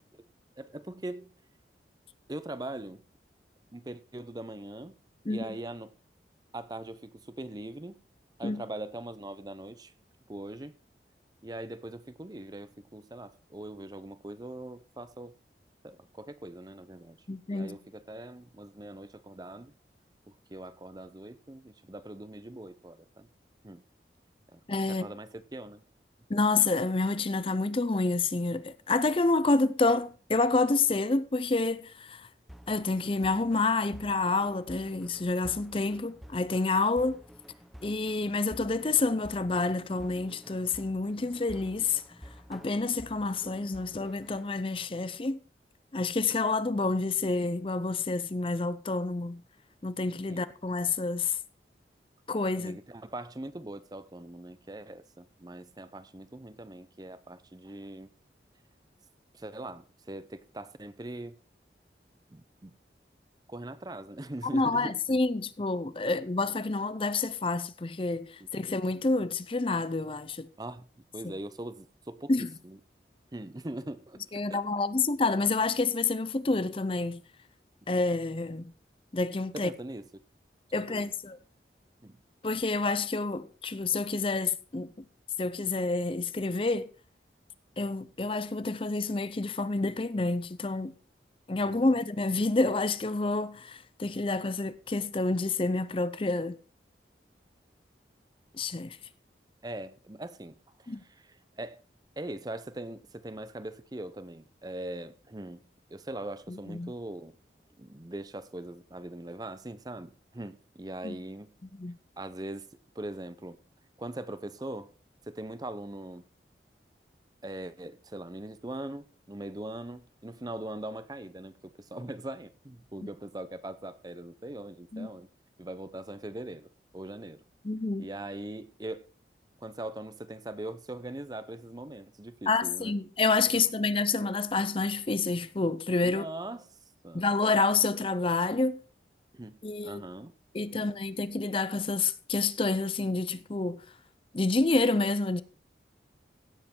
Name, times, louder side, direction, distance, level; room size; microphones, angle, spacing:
voice 1, 0.6-1.3 2.3-3.0 3.7-5.0 5.3-5.9 6.5-8.0 8.4-9.9 10.3-10.7 11.4-15.3 15.8-17.2 17.5-19.7 20.3-23.3 23.6-23.8 24.5-24.6 24.9-25.8 50.3-50.5 52.6-58.1 59.3-61.4 62.3-62.8 63.5-65.2 66.5-66.6 70.6-72.3 72.6-72.8 73.3-74.2 74.5-74.6 79.5-80.2 80.9-81.1 82.0-82.2 91.7-92.0 99.6-101.8 102.2-105.6 105.9-107.3 107.8-111.5 112.2-112.7 112.9-113.6 114.0-114.9 115.2-116.3 117.4-125.3 125.6-127.4 128.0-129.1 129.6-132.9 133.5-133.7 136.0-136.7 137.0-137.3 139.3-139.6 139.8-140.3 140.7-140.9, right 1 dB, 20° right, 0.6 m, -41 dB
voice 2, 17.3-17.8 24.7-25.1 26.3-32.3 32.7-37.2 37.8-42.0 42.5-45.4 45.9-49.4 49.8-51.4 52.3-52.8 64.5-70.5 71.2-71.3 72.3-72.5 74.3-77.2 77.9-78.7 79.1-79.7 80.7-81.4 82.4-85.0 85.4-86.9 87.8-91.0 91.5-96.6 98.6-99.0 100.9-101.0 106.5-106.9 111.0-111.2 111.8-112.0 124.9-125.1 127.6-128.1 132.5-136.2 137.1-138.8 139.6-140.0 140.5-143.8 144.3-145.4, left 3 dB, 30° left, 0.5 m, -28 dB
sound 1, 32.5-44.5, equal, ahead, 0.9 m, -51 dB
16.5 x 7.6 x 4.4 m
head